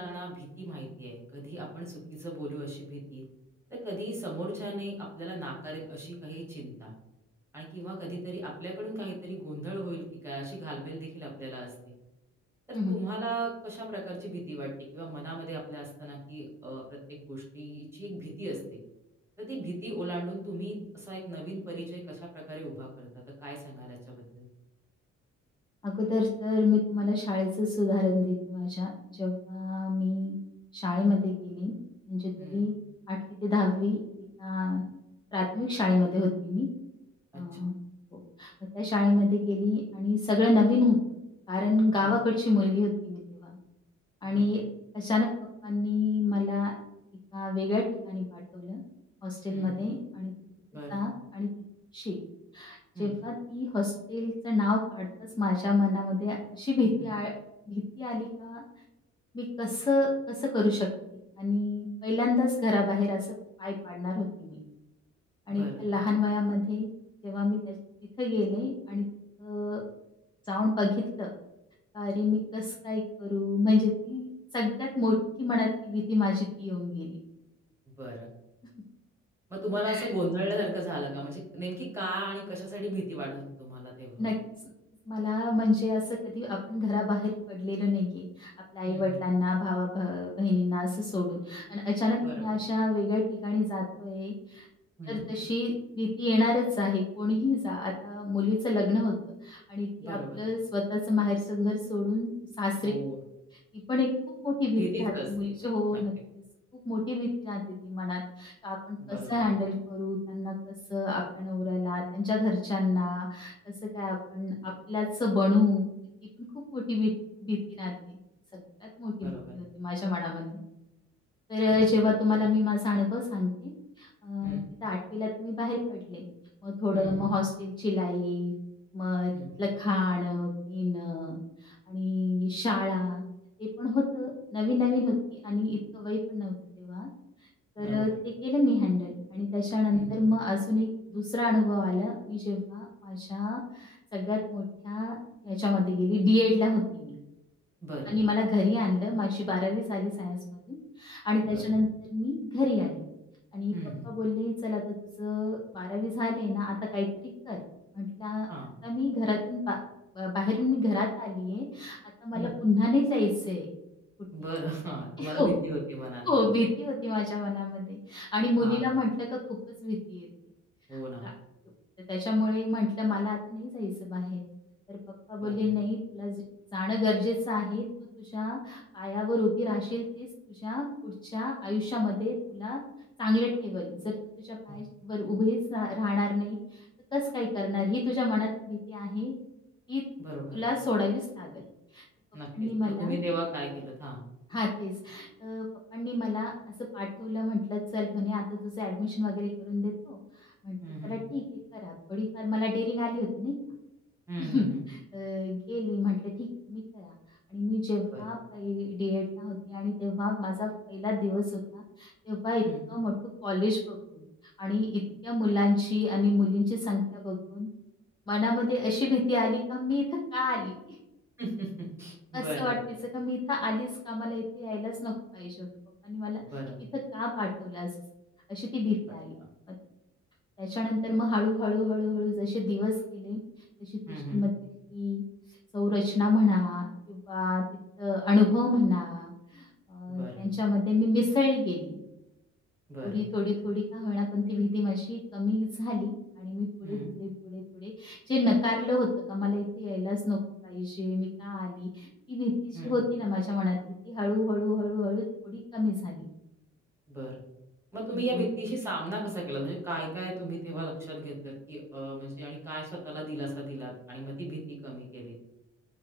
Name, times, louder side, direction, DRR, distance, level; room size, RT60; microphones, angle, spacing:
voice 1, 0.0-3.2 3.7-6.9 7.5-11.9 12.7-18.8 19.4-23.1 23.4-24.5 32.4-32.7 37.3-37.4 42.0-42.1 44.3-44.4 49.5-49.7 50.7-51.0 52.9-53.2 57.0-57.1 65.5-65.8 78.0-78.3 79.5-84.3 88.8-89.2 92.2-92.5 95.0-95.3 100.0-100.4 102.8-103.2 104.8-105.3 105.9-106.0 109.0-109.4 119.2-119.5 121.7-121.8 124.4-124.7 126.9-127.3 129.3-129.5 137.8-138.2 139.9-140.2 147.8-148.2 151.5-151.6 153.7-154.1 158.5-158.7 162.3-162.5 164.3-166.5 168.6-168.9 170.9-171.3 175.4-175.7 184.7-184.8 190.2-190.6 192.3-194.2 200.8-201.1 204.3-204.8 208.1-208.2 212.6-212.8 221.4-222.8 226.5-226.8 234.1-234.5 240.1-240.5 242.9-243.3 246.8-247.2 252.7-252.9 257.1-257.4 257.9-265.4, right 1 dB, 10° right, -4 dB, 1.1 m, -37 dB
voice 2, 25.8-30.4 30.7-31.8 32.1-32.7 33.1-34.0 34.4-34.8 35.3-36.7 37.3-37.7 38.1-41.0 41.5-43.6 44.2-44.6 44.9-45.3 45.6-46.8 47.3-48.8 49.2-50.3 50.9-51.5 51.9-52.2 52.5-57.3 57.7-58.6 59.3-63.3 63.6-64.6 65.5-66.9 67.2-67.8 68.2-69.1 69.4-69.8 70.5-71.3 71.9-74.3 74.5-77.2 79.9-80.1 84.2-84.4 85.1-94.7 95.1-102.3 102.6-102.9 103.5-104.1 104.4-106.1 106.9-115.9 116.4-117.1 117.4-117.9 118.5-120.5 121.5-126.2 126.6-128.5 128.9-129.3 129.6-133.2 133.6-137.1 137.4-137.5 137.8-145.2 145.4-147.2 148.1-153.0 153.5-153.7 154.0-157.1 157.5-157.6 157.9-158.5 158.8-159.8 160.1-163.7 164.2-164.3 165.2-165.5 166.3-170.3 170.9-171.3 172.1-174.4 174.9-175.0 175.3-176.4 176.7-182.8 183.2-186.9 187.1-189.3 189.9-190.1 190.5-191.6 191.9-192.1 192.5-193.2 194.5-195.7 195.9-196.5 196.8-200.8 201.0-201.4 201.7-203.6 204.4-207.1 207.5-213.2 213.4-214.2 214.6-217.7 218.3-221.0 222.3-222.8 223.1-225.7 226.0-226.4 226.9-227.9 228.5-229.4 229.7-229.8 230.6-233.4 233.8-234.5 234.9-235.2 235.5-237.6 238.0-242.0 243.0-256.3 258.3-258.4, left 2 dB, 15° left, -1 dB, 0.4 m, -29 dB
3.7 x 2.1 x 3.3 m, 0.92 s
cardioid pair, 120°, 29 cm